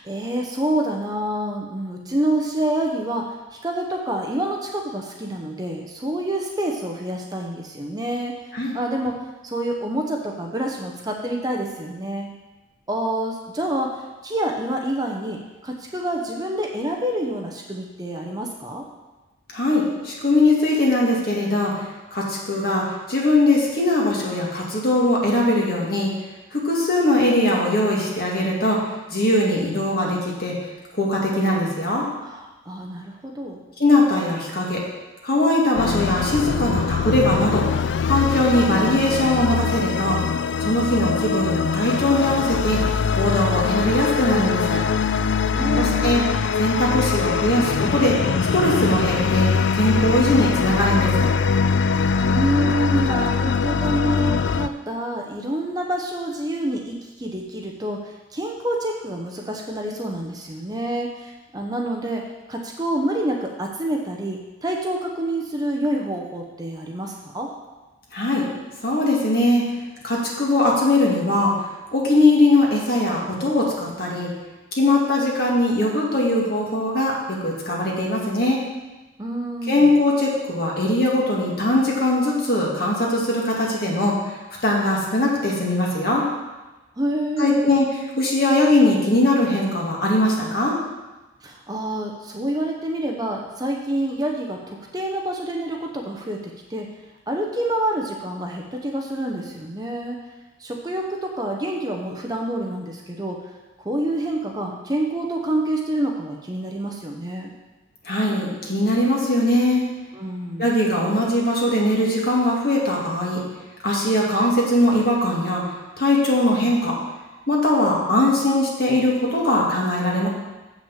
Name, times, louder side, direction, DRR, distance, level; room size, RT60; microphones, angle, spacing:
voice 1, 0.0-9.2 9.4-12.4 12.9-18.8 32.2-33.6 45.5-46.2 51.9-67.5 79.2-79.9 87.0-87.7 91.4-96.9 97.3-100.2 100.6-103.5 103.8-107.5 110.1-110.7, right 1 dB, 20° right, 0 dB, 0.8 m, -27 dB
voice 2, 19.5-21.8 22.1-26.1 26.5-28.8 29.1-30.5 31.0-32.1 33.8-34.8 35.2-37.6 38.1-40.2 40.6-42.8 43.1-44.8 45.8-46.2 46.6-48.2 48.5-49.5 49.7-51.3 68.1-68.5 68.8-69.6 70.0-71.5 71.9-74.3 74.7-78.6 79.7-84.2 84.6-86.2 87.4-87.9 88.2-90.8 108.0-109.9 110.6-113.4 113.8-115.6 116.0-117.0 117.5-120.3, left 1 dB, 50° left, -3 dB, 2.1 m, -20 dB
sound 1, 35.8-54.7, left 5 dB, 65° left, 0.3 m, -22 dB
7.2 x 6.1 x 7.2 m, 1.1 s
head